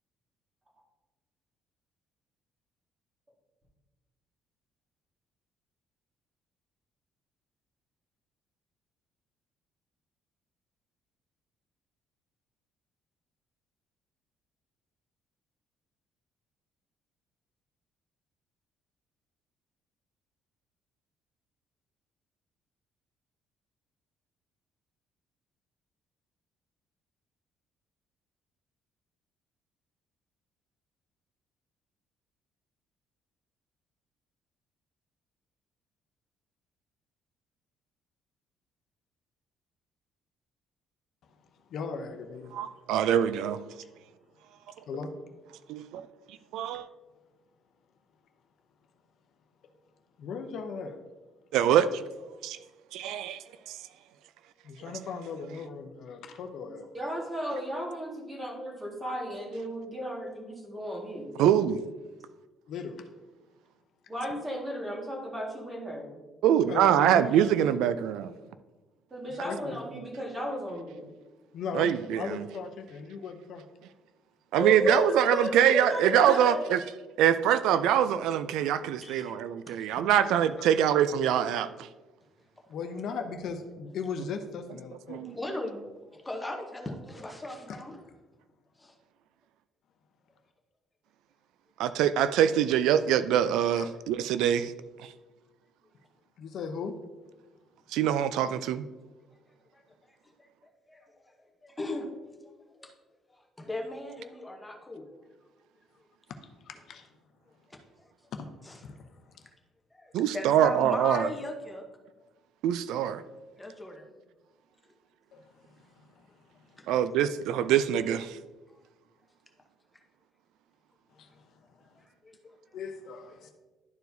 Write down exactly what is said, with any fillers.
Y'all are aggravating. Oh, there we go. Hello? Where's y'all at? Yeah, what? I'm trying to find out the number of Coco at. Y'all tell y'all going to get on here for Saya, and then when we get on here, you just go on mute. Who? Literally. Why are you saying literally? I'm talking about you with her. Ooh, nah, I had music in the background. Cause bitch, I went on mute because y'all was on mute. No, no you didn't. I wasn't talking, and you wasn't talking. I mean, if y'all was on L M K, y'all, if y'all was on, if, if first off, y'all was on L M K, y'all could have stayed on L M K. I'm not trying to take out away from y'all app. Well, you're not, because it was just us in L M K. Literally, because I was telling you about something. I te- I texted your yuck yuck the, uh, yesterday. You say who? She know who I'm talking to. That man and me are not cool. Who's Star R R? Yuck, yuck. Who's Star? That's Jordan. Oh, this oh, this nigga. This Star.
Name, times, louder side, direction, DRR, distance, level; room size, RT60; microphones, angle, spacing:
voice 1, 41.7-42.6 44.9-45.2 50.2-51.0 54.6-56.9 62.7-63.1 66.7-67.3 69.4-69.8 71.5-73.6 82.7-85.3 87.7-88.2 93.7-93.8 96.4-97.0 106.3-107.1 108.3-108.5 108.8-109.5 115.3-116.9 121.1-122.0 122.7-123.6, left 5 dB, 55° left, 6 dB, 0.7 m, -39 dB
voice 2, 42.5-43.6 45.7-46.1 46.5-46.9 51.5-52.0 52.4-52.6 52.9-53.8 61.4-61.8 66.4-68.3 71.7-72.2 74.5-76.8 77.2-81.9 85.1-85.4 91.8-94.7 95.0-95.1 97.9-98.9 110.1-111.3 112.6-113.2 116.9-118.4, right 10 dB, 85° right, 13 dB, 0.3 m, -24 dB
voice 3, 56.9-61.3 64.1-66.2 69.1-71.1 74.5-76.7, equal, 20° right, -2 dB, 1.7 m, -34 dB
voice 4, 85.3-85.8 86.2-87.9 88.8-88.9 100.4-100.5 100.9-101.2 101.6-102.1 102.8-102.9 103.6-105.1 108.7-108.8 109.9-111.9 113.6-114.0 122.2-122.5, left 2 dB, 10° left, 2 dB, 0.9 m, -38 dB
11.5 x 4.6 x 2.7 m, 1.2 s
cardioid pair, 160°, 0 cm